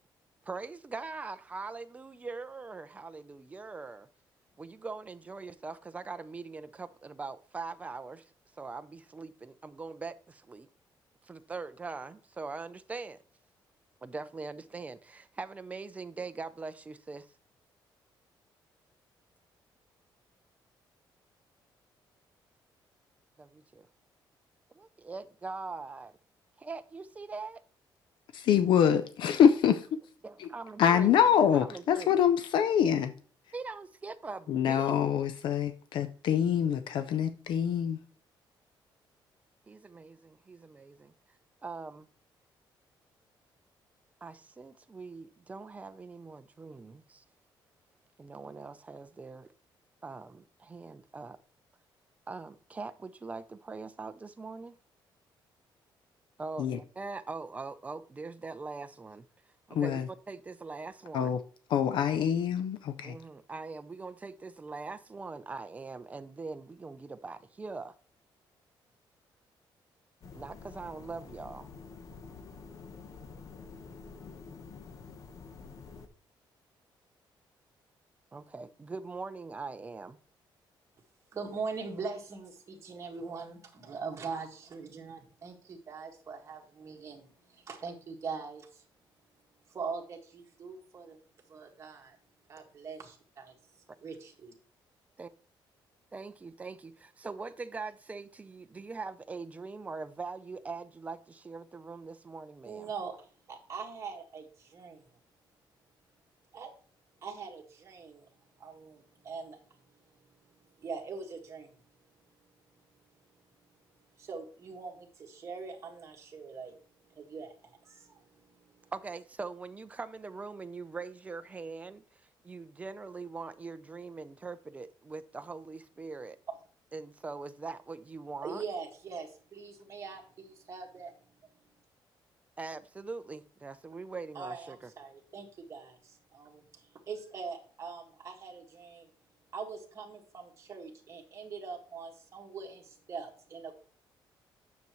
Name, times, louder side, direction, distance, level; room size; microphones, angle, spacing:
voice 1, 0.5-4.0 4.6-8.3 8.6-10.7 11.2-13.2 14.0-17.3 23.4-23.9 24.7-26.2 26.6-27.6 30.2-31.3 31.7-32.2 33.5-35.1 39.7-41.1 41.6-42.1 44.2-47.2 48.2-49.5 50.0-51.4 52.3-54.7 56.4-59.2 59.7-60.0 60.3-61.4 63.0-67.9 70.3-71.7 78.3-80.2 95.2-95.3 96.1-102.9 118.9-122.0 122.4-126.4 126.9-128.6 132.6-134.8, right 4 dB, 15° right, 0.5 m, -42 dB
voice 2, 28.3-30.0 30.4-30.5 30.8-33.1 34.5-38.0 56.6-56.8 59.7-60.1 61.1-61.4 61.7-63.2, left 8 dB, 70° left, 0.5 m, -25 dB
sound 1, 70.2-76.1, left 4 dB, 40° left, 0.9 m, -48 dB
voice 3, 81.3-88.8 89.7-91.2 91.5-92.2 92.5-93.5 94.0-94.5 102.7-103.2 103.5-105.0 106.5-106.7 107.2-108.3 108.6-109.6 110.8-111.7 114.2-116.7 117.1-118.9 128.4-131.1 134.3-139.1 139.5-143.7, right 5 dB, 35° right, 1.7 m, -42 dB
9.4 x 6.9 x 3.0 m
cardioid pair, 170°, 9 cm